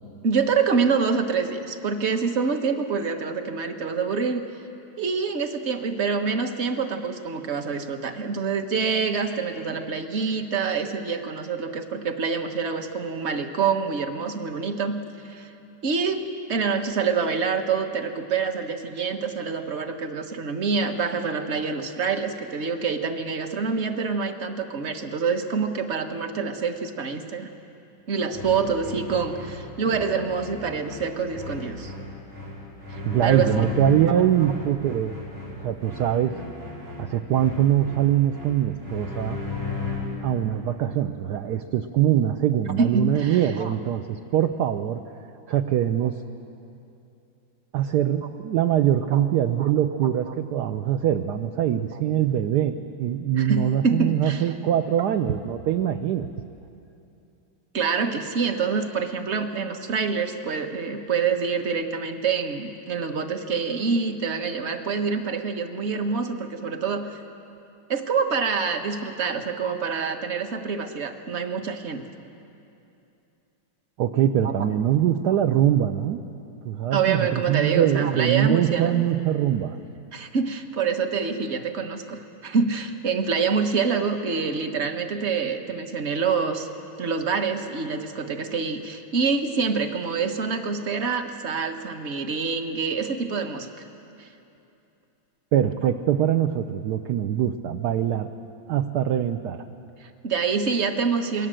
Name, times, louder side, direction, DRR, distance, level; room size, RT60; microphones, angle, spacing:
voice 1, 0.2-4.4 5.0-15.5 15.8-27.5 28.1-31.9 32.9-33.7 34.1-34.4 42.8-43.8 46.0-46.1 49.1-49.2 49.6-49.7 50.3-50.4 53.4-54.5 57.7-67.2 67.9-72.0 74.4-74.7 75.3-75.4 76.9-79.0 80.1-86.7 87.0-93.7 94.2-94.3 100.0-101.5, right 5 dB, 40° right, 6 dB, 1.4 m, -26 dB
sound 1, 28.3-40.3, left 3 dB, 90° right, 5.2 m, -35 dB
voice 2, 33.0-35.2 35.6-36.4 37.0-39.4 40.2-45.0 45.5-46.2 47.7-56.3 74.0-76.3 76.6-79.8 95.5-98.3 98.7-99.6, right 10 dB, 65° right, 7 dB, 1.1 m, -23 dB
28.0 x 21.0 x 7.7 m, 2.7 s
omnidirectional pair, 2.2 m